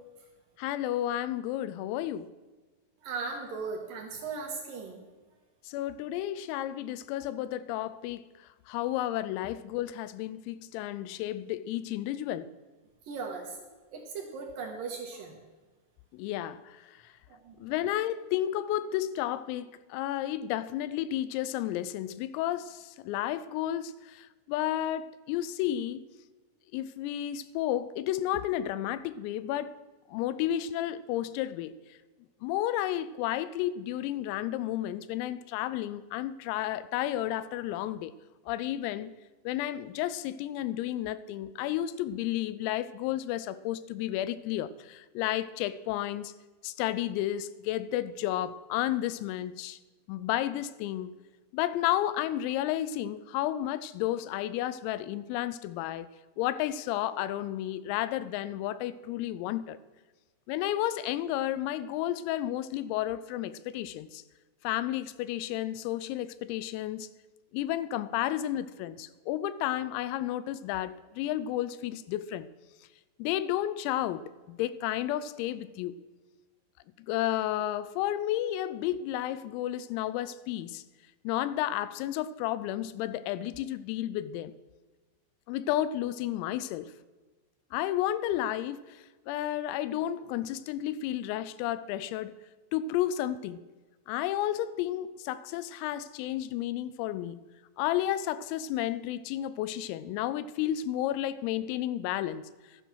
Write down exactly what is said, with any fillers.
Hello, I'm good. How are you? I'm good. Thanks for asking. So today shall we discuss about the topic how our life goals has been fixed and shaped each individual? Yes, it's a good conversation. Yeah. When I think about this topic, uh, it definitely teaches some lessons because life goals. But you see, if we spoke, it is not in a dramatic way, but motivational posted way. More I quietly during random moments when I'm traveling, I'm tri- tired after a long day, or even when I'm just sitting and doing nothing. I used to believe life goals were supposed to be very clear, like checkpoints, study this, get that job, earn this much, buy this thing. But now I'm realizing how much those ideas were influenced by what I saw around me rather than what I truly wanted. When I was younger, my goals were mostly borrowed from expectations, family expectations, social expectations, even comparison with friends. Over time, I have noticed that real goals feels different. They don't shout, they kind of stay with you. Uh, for me, a big life goal is now as peace, not the absence of problems, but the ability to deal with them without losing myself. I want a life where I don't consistently feel rushed or pressured to prove something. I also think success has changed meaning for me. Earlier, success meant reaching a position. Now it feels more like maintaining balance.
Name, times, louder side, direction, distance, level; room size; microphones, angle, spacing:
voice 1, 0.6-2.3 5.7-8.3 8.7-12.5 16.1-17.1 17.6-26.0 26.7-29.8 30.1-31.8 32.4-38.1 38.5-39.1 39.5-46.3 46.6-49.8 50.1-51.1 51.5-56.1 56.4-59.8 60.5-64.2 64.6-67.1 67.5-72.5 73.2-76.0 77.1-80.8 81.2-84.5 85.5-86.9 87.7-92.4 92.7-93.6 94.1-97.4 97.8-102.5, left 12 dB, 90° left, 3.3 m, -32 dB
voice 2, 3.0-5.0 13.1-13.6 13.9-15.3 17.3-17.6, right 4 dB, 70° right, 2.1 m, -37 dB
12.5 x 9.0 x 6.3 m
omnidirectional pair, 5.9 m